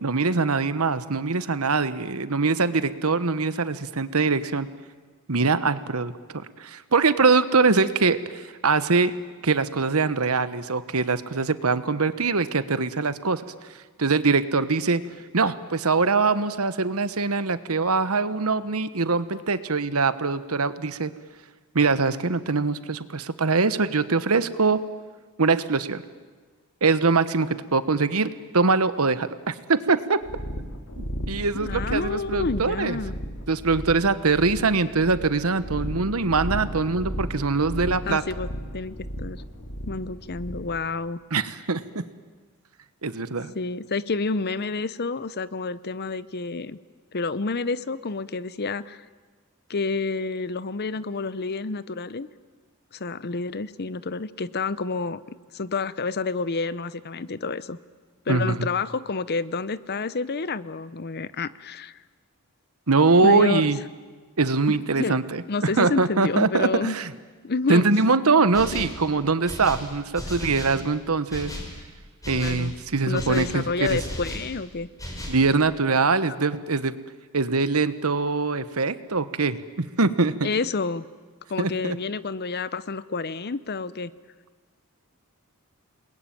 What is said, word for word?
No mires a nadie más, no mires a nadie, no mires al director, no mires al asistente de dirección, mira al productor. Porque el productor es el que hace que las cosas sean reales o que las cosas se puedan convertir o el que aterriza las cosas. Entonces el director dice, no, pues ahora vamos a hacer una escena en la que baja un ovni y rompe el techo, y la productora dice, mira, ¿sabes qué? No tenemos presupuesto para eso, yo te ofrezco una explosión. Es lo máximo que te puedo conseguir, tómalo o déjalo. Y eso es lo que hacen los productores. Los productores aterrizan y entonces aterrizan a todo el mundo y mandan a todo el mundo porque son los de la plata. Ah, sí, pues tienen que estar manduqueando, wow. Es verdad. Sí, ¿sabes que vi un meme de eso? O sea, como del tema de que... Pero un meme de eso como que decía que los hombres eran como los líderes naturales. O sea, líderes, sí, naturales, que estaban como... Son todas las cabezas de gobierno, básicamente, y todo eso. Pero uh-huh. en los trabajos, como que, ¿dónde está ese liderazgo? Como que... Ah. No, y eso es muy interesante. Sí, no sé si se entendió, pero... Te entendí un montón, ¿no? Sí, como, ¿dónde está? ¿Dónde está tu liderazgo, entonces? Eh, bueno, si se ¿no supone se desarrolla que después o qué? ¿Líder natural? ¿Es de, es, de, ¿Es de lento efecto o qué? Eso... Como que viene cuando ya pasan los cuarenta o qué.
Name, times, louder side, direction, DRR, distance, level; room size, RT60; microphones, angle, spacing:
voice 1, 0.0-4.7 5.3-9.1 9.4-13.4 14.0-15.0 15.3-21.1 21.7-24.8 25.4-26.0 26.8-30.2 31.3-33.0 33.5-38.2 41.3-41.8 43.0-43.5 58.3-58.7 62.9-63.8 64.4-67.1 67.7-71.5 72.3-74.0 75.3-77.0 77.3-80.5 81.6-82.0, right 4 dB, 75° right, 13 dB, 1.2 m, -23 dB
sound 1, 30.2-40.8, equal, 65° left, 3.3 m, -34 dB
voice 2, 31.5-33.1 38.1-38.5 38.7-39.4 39.9-41.2 43.5-46.8 47.1-49.0 49.7-52.3 52.9-55.2 55.5-57.8 58.3-61.9 63.2-63.7 64.7-65.2 65.5-67.0 67.4-67.9 68.7-68.9 72.3-72.7 73.1-74.9 80.4-81.0 81.5-84.1, left 4 dB, 45° left, 16 dB, 0.7 m, -29 dB
sound 2, 68.5-69.0 69.5-70.8 71.3-71.7 72.2-72.7 73.1-74.5 75.0-75.5, equal, 15° left, 5.5 m, -35 dB
29.0 x 21.0 x 9.2 m, 1.5 s
head